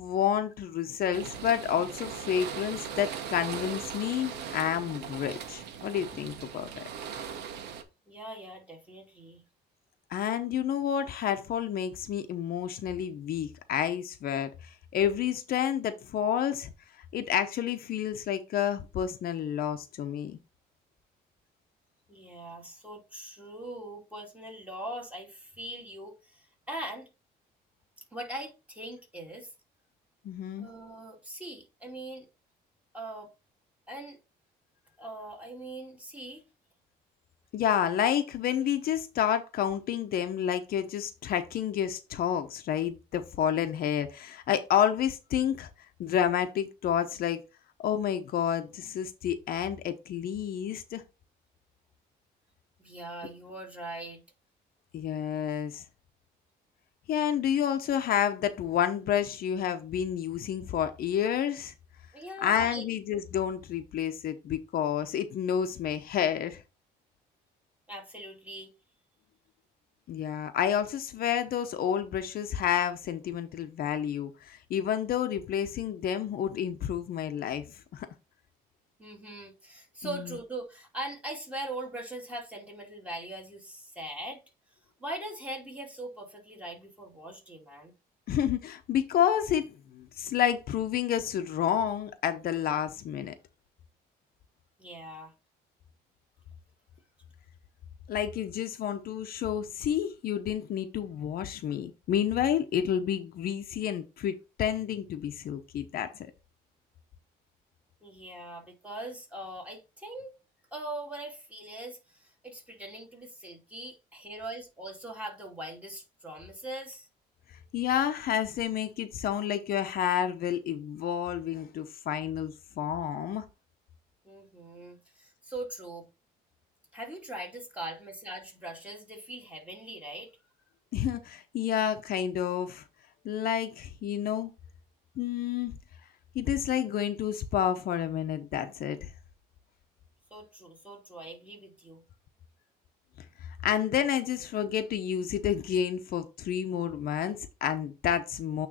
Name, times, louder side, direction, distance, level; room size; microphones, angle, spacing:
voice 1, 0.0-6.7 10.1-16.7 17.1-20.4 30.2-30.7 37.5-45.7 46.0-47.4 47.8-51.0 54.9-55.8 57.1-61.7 62.4-66.6 70.1-78.1 80.0-80.3 88.3-93.3 98.1-106.3 117.7-123.5 130.9-132.8 133.2-134.5 135.2-135.8 136.3-139.1 143.4-148.7, left 9 dB, 60° left, 0.8 m, -30 dB
sound 1, 1.1-7.8, right 7 dB, 85° right, 1.2 m, -39 dB
voice 2, 8.1-9.4 22.1-27.1 28.1-29.5 30.6-32.3 32.9-33.3 33.9-34.2 35.0-36.4 52.8-54.2 62.1-62.9 67.9-68.7 79.0-84.4 85.0-87.9 94.8-95.3 108.0-110.3 110.7-117.1 124.2-126.1 126.9-130.3 140.3-142.0, right 1 dB, 10° right, 2.7 m, -41 dB
8.8 x 3.2 x 4.2 m
cardioid pair, 110°, 17 cm